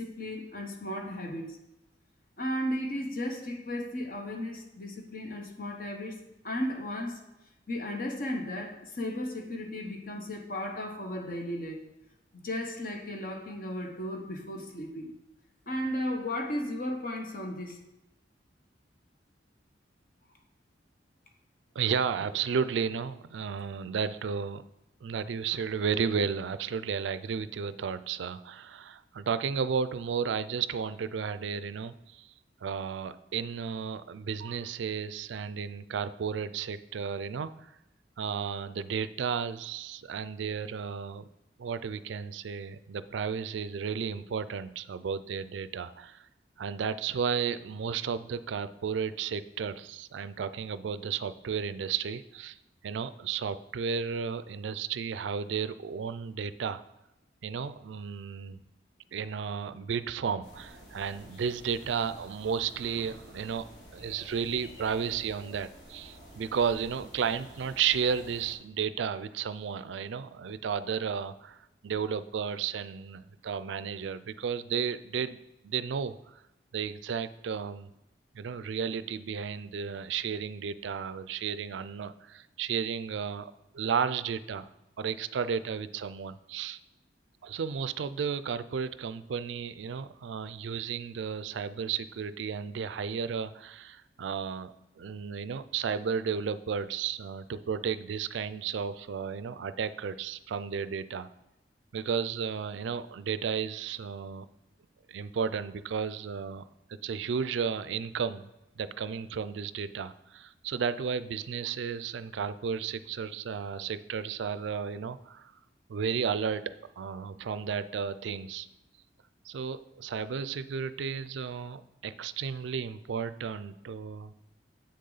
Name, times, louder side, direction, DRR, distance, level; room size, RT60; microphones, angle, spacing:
voice 1, 0.0-1.6 2.4-7.2 7.7-11.9 12.4-15.1 15.7-17.8, left 1 dB, 50° left, 4 dB, 1.1 m, -35 dB
voice 2, 21.8-24.6 25.0-32.3 32.6-37.7 38.2-41.3 41.6-46.3 46.6-52.6 52.8-56.8 57.4-58.6 59.1-71.6 71.8-75.4 75.6-76.2 76.7-77.9 78.4-84.7 85.0-86.8 87.4-101.3 101.9-104.5 105.1-106.6 107.0-108.5 108.8-115.5 115.9-118.7 119.5-124.5, right 6 dB, 85° right, 14 dB, 0.4 m, -33 dB
sound 1, 60.4-68.5, equal, 70° left, 2.6 m, -50 dB
8.0 x 6.5 x 4.0 m, 0.91 s
head